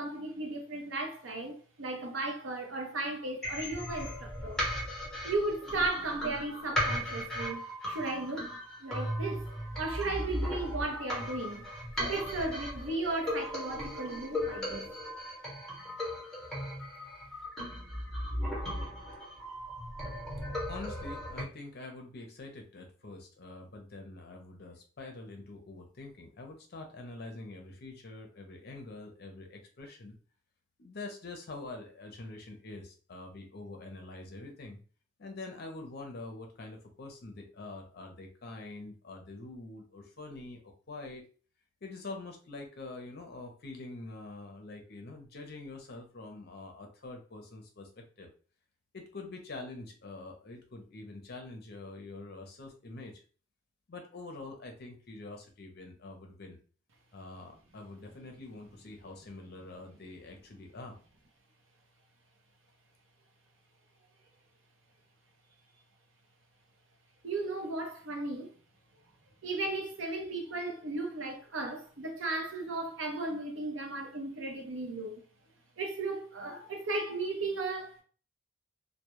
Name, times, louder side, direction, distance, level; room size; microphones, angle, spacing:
voice 1, 0.0-4.6 5.2-8.5 8.8-9.5 9.8-11.7 12.0-14.9 67.2-68.5 69.4-75.2 75.8-78.0, right 2 dB, 75° right, 0.6 m, -35 dB
sound 1, 3.4-21.4, equal, ahead, 0.8 m, -37 dB
voice 2, 20.7-30.2 30.8-34.8 35.2-41.2 41.8-48.3 48.9-53.2 53.9-56.6 57.1-61.0, left 2 dB, 50° left, 0.5 m, -45 dB
2.2 x 2.1 x 2.9 m
head